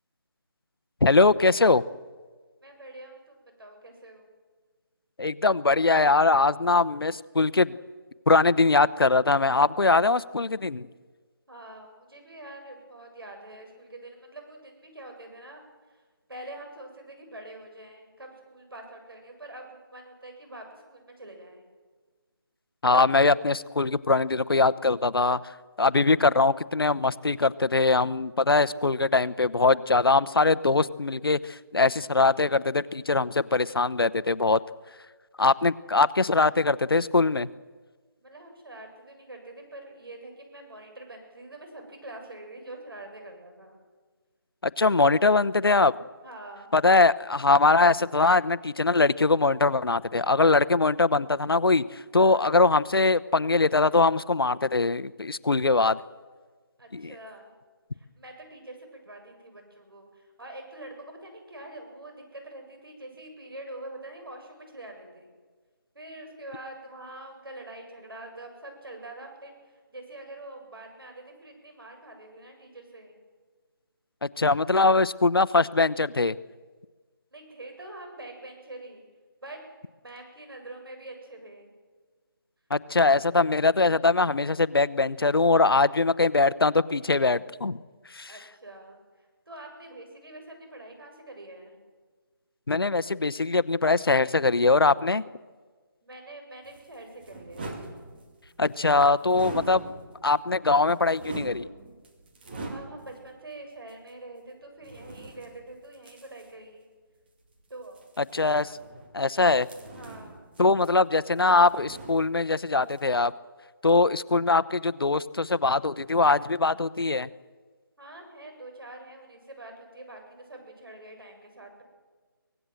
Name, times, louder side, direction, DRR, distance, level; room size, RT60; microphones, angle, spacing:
voice 1, 1.0-1.8 5.2-7.8 8.3-10.9 22.8-25.4 25.8-34.6 35.4-37.5 44.6-45.9 46.7-56.0 56.9-57.1 74.2-76.4 82.7-87.8 88.1-88.3 92.7-95.2 98.6-99.8 100.2-101.7 108.2-108.7 109.1-109.7 110.6-113.3 113.8-117.3, left 3 dB, 80° left, 14 dB, 0.9 m, -22 dB
voice 2, 2.6-4.3 11.5-15.6 15.9-16.0 16.3-21.6 38.2-43.8 46.2-46.7 52.2-52.4 56.8-57.5 57.9-65.3 65.9-73.2 77.3-79.0 79.4-79.6 80.0-81.7 88.3-91.8 96.0-97.8 102.7-106.8 107.7-108.0 108.4-108.8 109.9-110.4 118.0-121.8, right 1 dB, 80° right, 3 dB, 7.8 m, -45 dB
sound 1, 96.6-98.6 99.2-100.3 100.7-103.3 103.9-104.0 104.8-106.5 107.8-109.3 109.6-111.2 111.5-112.6 112.9-113.1, right 2 dB, 25° right, 2.6 m, -42 dB
24.5 x 18.0 x 7.8 m, 1.4 s
figure-of-eight pair, 170°, 12 cm